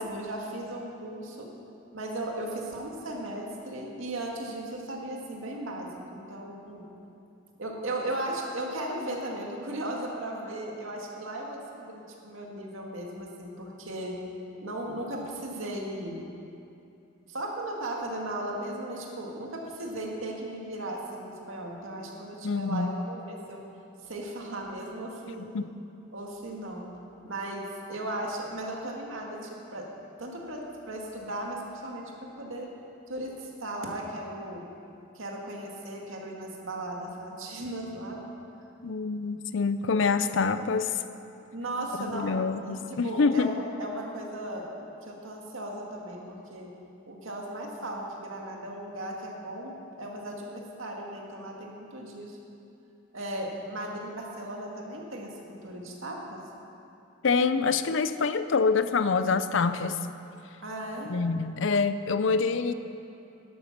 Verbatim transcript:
assim, eu já fiz o curso, mas eu, eu fiz só um semestre e antes disso eu sabia assim, bem básico. Então, eu, eu, eu acho, eu quero ver também, eu tô curiosa pra ver. Eu acho que lá eu vou descobrir, tipo, o meu nível mesmo, assim, porque não, nunca precisei. Só quando eu tava fazendo aula mesmo, mas, tipo, nunca precisei ter que me virar assim no espanhol. Então, eu acho que quando eu estiver lá, eu Uhum. vou ver se eu sei falar mesmo ou se, ou se não. Mas eu acho, mas eu tô animada, tipo, pra, tanto pra, pra estudar, mas principalmente pra poder turistar lá. Quero, quero conhecer, quero ir nas baladas latinas lá. Sim, comer as tapas Nossa, não. E, maravilhosas. tipo, é, um, é uma coisa que eu tô ansiosa também, porque o que elas mais falam que Granada é um lugar que é bom é uma cidade universitária, né? Então lá tem muito disso. É, Madrid e Barcelona também tem essa cultura de tapas? Tem, acho que na Espanha toda é famosa as tapas. Ah, é? É, eu morei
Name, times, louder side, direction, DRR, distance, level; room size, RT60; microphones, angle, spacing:
voice 1, 0.0-1.5 1.9-6.8 7.6-14.2 14.6-16.2 17.3-23.6 24.0-25.5 26.1-26.9 27.2-29.9 30.2-32.7 33.1-34.7 35.1-38.2 41.5-44.7 45.0-46.7 47.1-52.4 53.1-56.4 60.6-61.2, right 1 dB, 75° right, 0 dB, 2.0 m, -36 dB
voice 2, 22.4-23.0 25.5-25.7 38.8-41.0 42.0-43.6 57.2-60.0 61.1-62.7, left 4 dB, 65° left, 12 dB, 0.5 m, -26 dB
12.5 x 11.5 x 5.9 m, 2.7 s
head